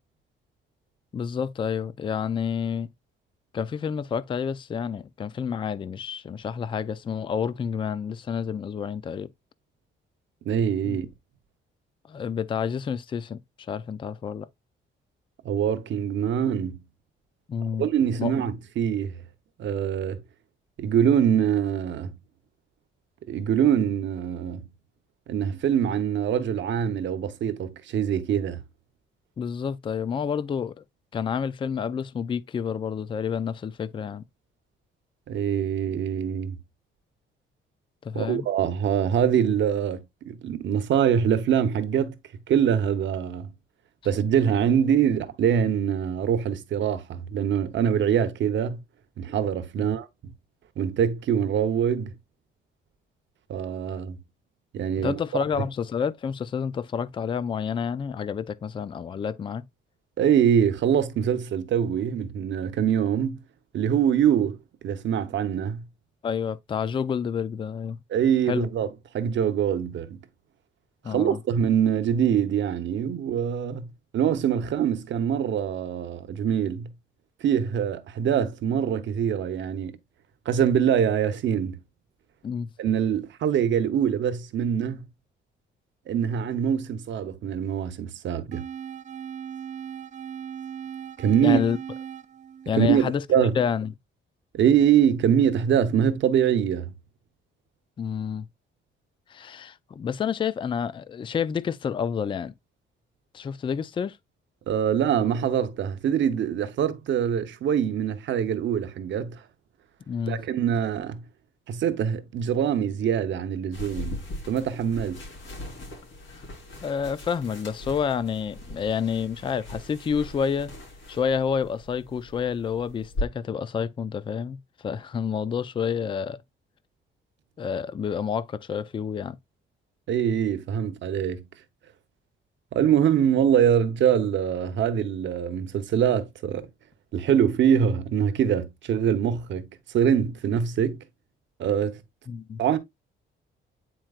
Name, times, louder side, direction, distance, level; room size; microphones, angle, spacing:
voice 1, 1.1-2.9 3.5-9.3 10.8-11.0 12.1-13.4 13.7-14.5 17.5-17.9 18.2-18.3 29.4-30.8 31.1-34.2 38.0-38.5 55.0-59.6 66.2-68.0 68.5-68.7 71.0-71.4 82.4-82.7 91.4-91.8 92.7-93.2 93.5-93.9 98.0-98.5 99.3-102.5 103.3-104.2 110.1-110.4 116.3-116.4 116.8-120.7 121.1-126.4 127.6-129.4 142.3-142.6, left 7 dB, 25° left, 0.4 m, -29 dB
voice 2, 10.5-11.1 15.4-16.8 17.8-19.1 19.6-20.2 20.8-22.1 23.3-24.6 25.3-28.6 35.3-36.6 38.1-42.2 42.5-43.5 44.0-48.8 49.2-50.3 50.8-52.1 53.5-54.2 54.7-55.2 55.6-55.7 60.2-63.4 63.7-64.6 64.8-65.8 68.1-68.9 69.1-70.2 71.1-73.8 74.1-76.9 77.4-80.0 80.5-81.8 82.8-85.0 86.1-88.6 91.2-91.6 92.8-93.6 94.5-96.9 104.7-109.4 110.3-111.2 111.7-114.2 114.5-115.2 130.1-131.4 132.7-136.7 137.1-139.7 139.9-141.0 141.6-142.0 142.6-142.8, right 8 dB, 65° right, 0.9 m, -24 dB
sound 1, 88.5-93.5, right 8 dB, 35° right, 0.6 m, -38 dB
sound 2, 113.7-123.2, left 1 dB, 65° left, 3.9 m, -39 dB
8.9 x 4.4 x 2.4 m
cardioid pair, 160°, 21 cm